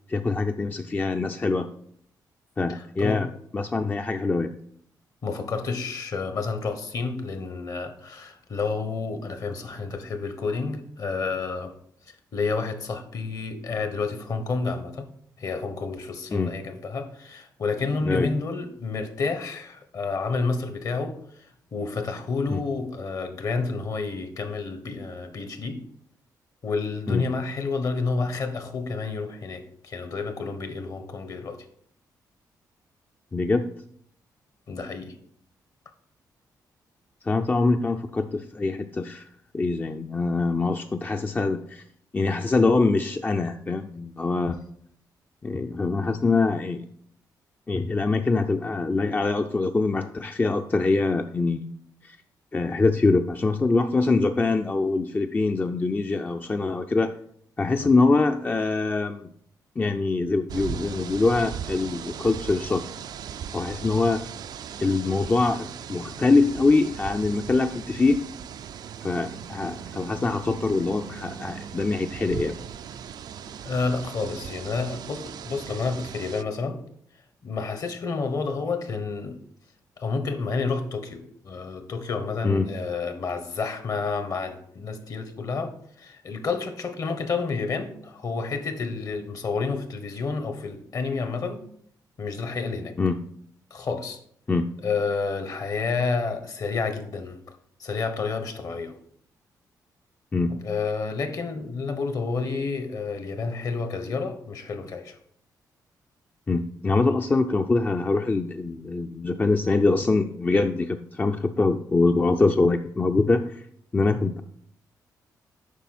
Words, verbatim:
فيها كل حاجه نفسك فيها، الناس حلوه، فهي طب بسمع ان هي حاجه حلوه قوي. ما فكرتش آه، مثلا تروح الصين؟ لان آه، لو انا فاهم صح ان انت بتحب الكودينج. آه، ليا واحد صاحبي قاعد دلوقتي في هونج كونج عامة. هي هونج كونج مش في الصين، هي امم جنبها. ولكنه اليومين ايوه. دول مرتاح. آه، عمل الماستر بتاعه وفتحوا امم له جرانت ان هو يكمل بي اتش دي. والدنيا امم معاه حلوه لدرجه ان هو خد اخوه كمان يروح هناك. يعني تقريبا كلهم بينقلوا هونج كونج دلوقتي. بجد. ده حقيقي. بس انا طبعا عمري كمان فكرت في اي حته في ايجا، يعني انا ما اعرفش، كنت حاسسها، يعني حاسسها اللي هو مش انا فاهم اللي هو، يعني انا حاسس ان انا يعني يعني الاماكن اللي هتبقى لايقه عليا اكتر واكون مرتاح فيها اكتر هي يعني آه، حتت يوروب. عشان مثلا لو رحت مثلا جابان او الفلبينز او اندونيسيا او صينيا او كده، احس ان هو آه، يعني زي ما بيقولوا زي ما بيقولوها الكالتشر شوك، او احس ان هو الموضوع مختلف قوي عن المكان اللي انا كنت فيه. ف طب حاسس ان انا هتوتر واللي هو ه- ه- دمي هيتحرق يعني. آه لا خالص. يعني انا بص بص لما انا كنت في اليابان مثلا ما حسيتش بالموضوع ده هوت لان او ممكن مع اني رحت طوكيو. آه طوكيو عامه، امم آه مع الزحمه مع الناس دي دي كلها. الكالتشر شوك اللي ممكن تاخده من اليابان هو حته اللي مصورينه في التلفزيون او في الانمي عامه. مش ده الحقيقه اللي هناك امم خالص. امم آه الحياه سريعه جدا، سريعه بطريقه مش طبيعيه. امم آه لكن اللي انا بقوله طوالي، آه اليابان حلوه كزياره مش حلوه كعيشه. امم يعني مثلا اصلا كان المفروض ه- هروح ال- ال- الجابان السنه دي اصلا، بجد دي كانت فاهم خطه وعطله والله كانت موجوده، ان انا كنت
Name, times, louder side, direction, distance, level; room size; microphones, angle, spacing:
voice 1, 0.1-1.7 2.6-3.3 3.5-4.5 16.3-16.5 18.0-18.3 22.5-22.6 27.1-27.3 33.3-33.7 37.2-39.3 39.5-41.8 42.1-44.6 45.4-46.9 47.7-51.6 52.0-52.2 52.5-57.1 57.6-59.3 59.8-62.8 63.5-64.2 64.8-68.2 69.0-72.6 82.4-82.7 93.0-93.2 94.5-94.7 100.3-100.5 106.5-113.7 113.9-114.4, left 3 dB, 25° left, 0.4 m, -24 dB
voice 2, 2.7-3.3 5.2-11.7 12.1-15.1 15.4-25.8 26.6-31.7 34.7-35.1 57.8-57.9 73.6-76.8 77.4-79.4 80.0-91.6 92.2-92.9 93.7-94.2 94.8-97.4 97.8-99.0 100.5-105.2 114.0-114.2, left 4 dB, 55° left, 1.2 m, -30 dB
sound 1, 60.5-76.4, right 8 dB, 65° right, 0.4 m, -38 dB
8.2 x 5.5 x 4.2 m
cardioid pair, 95°, 7 cm